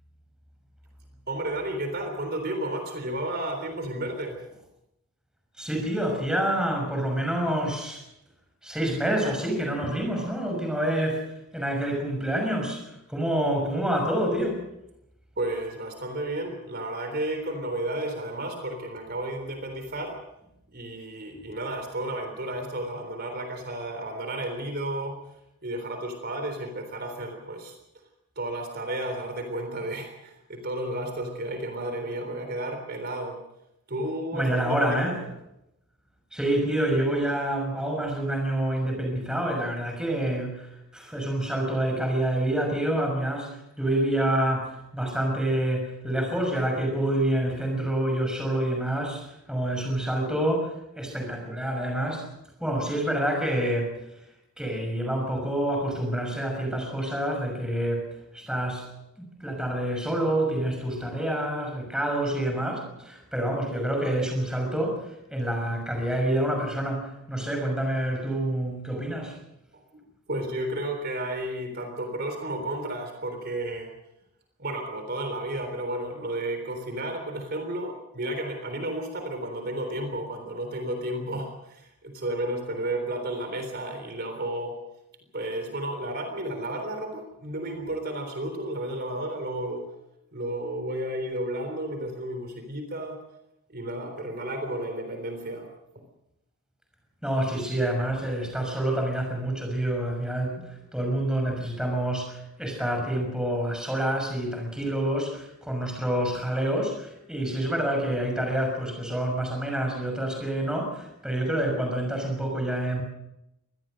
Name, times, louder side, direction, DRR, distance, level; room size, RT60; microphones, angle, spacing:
voice 1, 1.3-4.4 15.4-20.2 20.7-25.2 25.6-27.8 28.4-33.4 33.9-35.3 69.7-73.9 74.6-84.8 85.3-89.8 90.3-93.2 93.7-95.7, right 1 dB, 45° right, 5 dB, 3.7 m, -32 dB
voice 2, 5.6-8.0 8.6-12.8 13.1-14.6 34.3-35.2 36.3-52.3 52.6-53.9 54.6-58.1 58.3-58.9 59.2-65.0 65.3-69.3 97.2-100.7 100.9-113.0, right 1 dB, 5° right, 2 dB, 6.2 m, -27 dB
24.0 x 19.5 x 6.5 m, 0.86 s
head